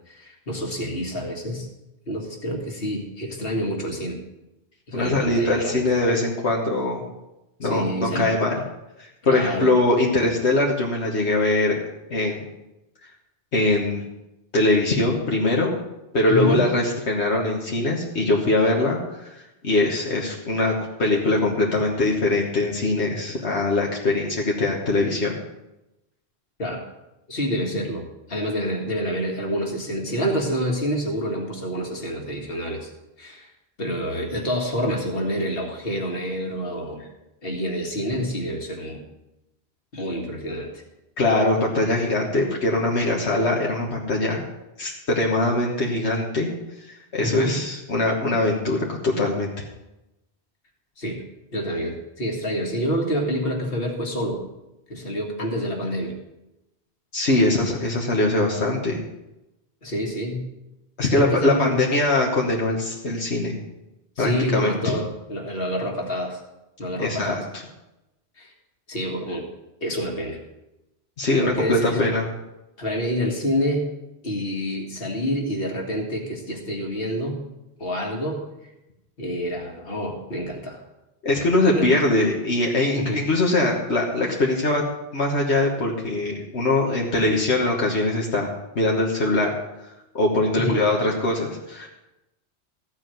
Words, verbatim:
no socializa a veces. Entonces creo que sí, extraño mucho el cine. Una Extraño mucho salida ir al a cine ver. de vez en cuando no, Sí, no cae sí, mal. Por claro. ejemplo, Interstellar yo me la llegué a ver en, en televisión primero, pero luego la Ujú. reestrenaron en cines y yo fui a verla y es, es una película completamente diferente en cines a la experiencia que te da en televisión. Claro, sí debe serlo. Además debe, debe de haber algunas escenas. Si la han estado en cine, seguro le han puesto algunas escenas adicionales. Pero eh, de todas formas, igual ver el agujero negro o- allí en el cine, sí debe ser muy, muy impresionante. Claro, pantalla gigante, porque era una mega sala, era una pantalla extremadamente gigante. Eso Ujú. es una, una aventura co- totalmente. Sí, yo también. Sí, extraño. Sí, yo la última película que fui a ver fue Solo, que salió antes de la pandemia. Sí, esa, esa salió hace bastante. Sí, sí. Es que la, pa- la Está, pandemia condenó el, c- el cine, sí, lo prácticamente. mató, lo, lo agarró a patadas. Lo agarró a patadas. Exacto. Sí, un- es una pena. Sí, una Porque es, completa es, pena. para mí ir al cine y salir y de repente que ya esté lloviendo o algo, era, oh, me encantaba. Es que uno se Pero, pierde y, e in- ujú, incluso, o sea, la, la experiencia va más allá de porque uno en televisión en ocasiones está mirando el celular o poniéndole ujú, cuidado a otras cosas.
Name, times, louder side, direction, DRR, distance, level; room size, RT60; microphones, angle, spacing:
voice 1, 0.1-1.7 2.1-4.2 4.9-5.8 7.6-8.3 9.2-9.7 16.3-16.6 26.6-26.8 27.3-32.9 33.2-33.5 33.8-37.0 37.4-39.0 39.9-40.8 47.2-47.6 51.0-51.2 51.5-54.4 54.9-56.1 59.8-60.5 61.1-61.8 64.2-66.4 66.8-67.4 68.4-68.5 68.9-69.4 69.8-70.4 71.4-72.1 72.8-73.9 74.2-77.4 77.8-78.4 79.2-80.8 81.7-81.9 82.9-83.2 90.5-90.9, equal, 60° left, 1 dB, 2.2 m, -27 dB
voice 2, 4.9-7.0 7.6-8.5 9.0-11.8 12.1-12.5 13.5-14.0 14.5-15.8 16.1-19.4 19.6-20.7 21.0-25.3 41.2-44.4 44.8-46.5 46.9-49.5 57.1-59.0 61.0-63.6 64.2-64.9 67.0-67.4 71.2-72.3 81.2-84.8 85.1-88.5 88.7-91.9, left 2 dB, 80° left, -1 dB, 1.7 m, -22 dB
14.5 x 4.9 x 9.2 m, 0.95 s
omnidirectional pair, 1.1 m